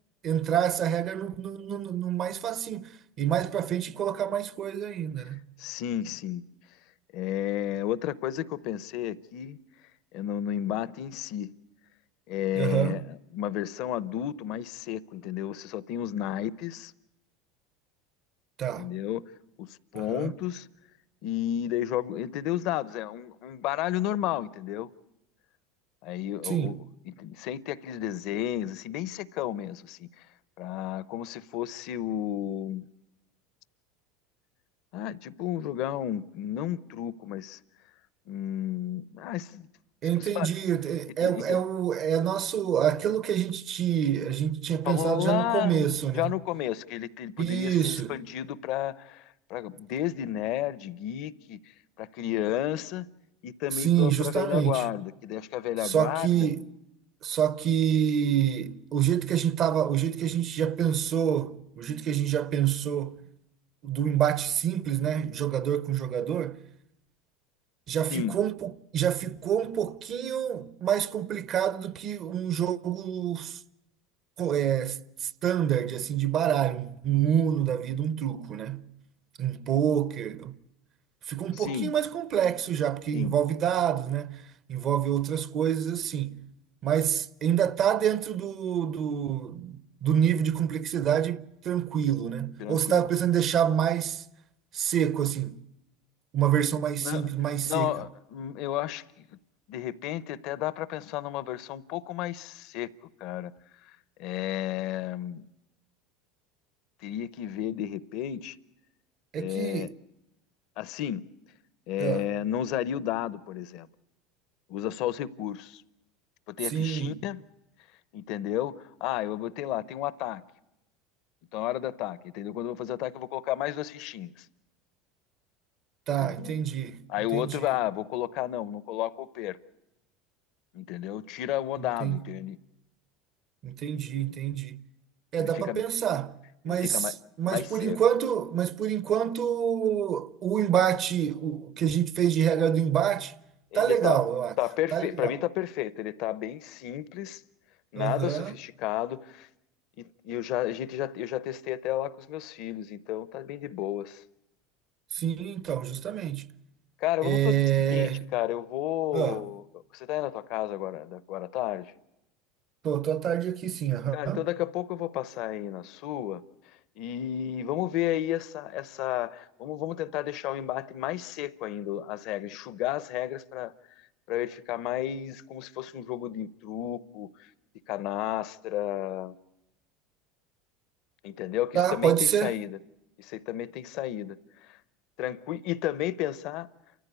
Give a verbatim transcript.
entrar essa regra no, no, no- no mais facinho. E mais pra frente colocar mais coisa ainda, né? Sim, sim. É, outra coisa que eu pensei aqui é no, no embate em si. É Aham. uma versão adulto mais seco, entendeu? Você só tem os naipes, Tá. entendeu? Os Aham. pontos e daí joga, entendeu? Os dados. É um, um baralho normal, entendeu? Aí, o, Sim. o- ent- sem ter aqueles desenhos, assim, bem secão mesmo, assim, pra, como se fosse o, ah, tipo um- jogar um, não um truco, mas um, ah, se Eu se fosse para, entendi. É, é, o, é nosso, aquilo que a gente, te, a gente tinha falou pensado já no lá começo, já né? no começo, que ele, te- poderia ser Isso. expandido para desde nerd, geek, para criança e também Sim, para a velha justamente. guarda, que daí acho que a velha Só guarda, que, só que o jeito que a gente tava, o jeito que a gente já pensou, o jeito que a gente já pensou do embate simples, né, jogador com jogador, já ficou sim, um, po- já ficou um pouquinho mais complicado do que um jogo co- é, standard, assim, de baralho, um Uno da vida, um truco, né? Um poker. Ficou um pouquinho mais sim, complexo já, porque sim. envolve dados, né? Envolve outras coisas assim. Mas ainda está dentro do, do, do nível de complexidade tranquilo, né? Ou você estava Tranquilo. pensando em deixar mais seco, assim, uma versão mais Não, simples, mais seca? não, hum, eu acho que de repente até dá para pensar numa versão um pouco mais seco, cara. É, teria que ver de repente, É que. assim, Ah, é, não usaria o dado, por exemplo. Usa só os recursos. Tipo, tem a sim, fichinha, entendeu? Ah, eu botei lá, tem um ataque. Então, a hora do ataque, entendeu? Quando eu vou fazer ataque, eu vou colocar mais duas fichinhas. tá, Entendeu? entendi, Aí o outro, ah, entendi, vou colocar, não, não coloco, eu perco. Entendeu? Tira o dado, entendi, entende? entendi, entendi. É, Ele dá para fica, pensar, ele fica mais, mas, mas mais por seco. enquanto, mas por enquanto o embate, o que a gente fez de regra do embate, tá Ele tá, legal, eu tá acho. Tá perfeito. Para mim tá legal. perfeito. Ele tá bem simples, nada Aham. sofisticado. E, e eu já, a gente já, eu já testei até lá com os meus filhos, então tá bem de boas. Sim, então, justamente. Cara, vamos fazer o seguinte, É, cara. Eu ah, vou. Você tá aí na tua casa agora, agora à tarde? tô, tô à tarde aqui, sim. Cara, então Aham. daqui a pouco eu vou passar aí na sua e vamos ver aí essa, essa, vamos, vamos tentar deixar o embate mais seco ainda, as regras, enxugar as regras para para ele ficar mais como se fosse um jogo de truco, de canastra, entendeu? Que isso Tá, também pode tem ser. saída. Isso aí também tem saída. Tranquilo. E também pensar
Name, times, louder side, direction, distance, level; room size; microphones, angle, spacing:
voice 1, 0.2-2.9 3.2-5.5 12.6-13.0 18.6-18.9 19.9-20.3 26.4-26.8 40.0-46.3 47.4-48.2 53.8-54.9 55.8-56.7 57.2-63.2 63.8-66.6 67.9-73.6 74.4-78.9 79.4-80.6 81.3-84.4 84.7-86.4 86.8-94.2 94.7-95.6 96.3-98.0 109.3-110.0 112.0-112.3 116.7-117.2 126.1-127.0 127.3-127.6 132.0-132.2 133.6-134.8 135.3-136.4 136.6-143.3 143.7-144.5 144.9-145.3 147.9-148.5 155.1-156.5 157.2-158.2 159.1-159.4 162.8-164.4 181.7-182.5, right 9 dB, 45° right, 0.8 m, -27 dB
voice 2, 5.6-6.5 7.1-9.6 10.1-11.5 12.3-16.9 18.8-19.2 19.6-20.7 21.2-24.9 26.0-26.8 27.1-30.3 30.6-32.9 34.9-37.6 38.3-39.7 40.2-40.5 41.2-41.6 44.8-51.6 52.0-53.1 53.4-56.5 68.1-68.4 81.5-81.9 83.1-83.3 92.6-93.1 97.0-97.3 97.6-99.3 99.7-102.9 103.2-103.5 104.2-105.4 107.0-108.6 109.4-109.9 110.8-111.3 111.9-113.9 114.7-115.8 116.5-117.4 118.1-120.4 121.5-124.5 126.2-126.5 127.1-129.6 130.7-132.6 135.4-135.8 136.7-137.1 137.5-138.0 143.7-144.2 144.6-147.4 147.9-149.5 150.0-154.2 157.0-157.5 157.9-159.6 159.9-161.9 164.1-166.4 167.0-173.7 174.3-177.5 177.9-179.3 181.2-182.8 183.2-184.4 184.7-184.8 185.2-186.7, left 12 dB, 60° left, 0.7 m, -32 dB
29.0 x 14.5 x 8.3 m
hypercardioid pair, 90°, 0 cm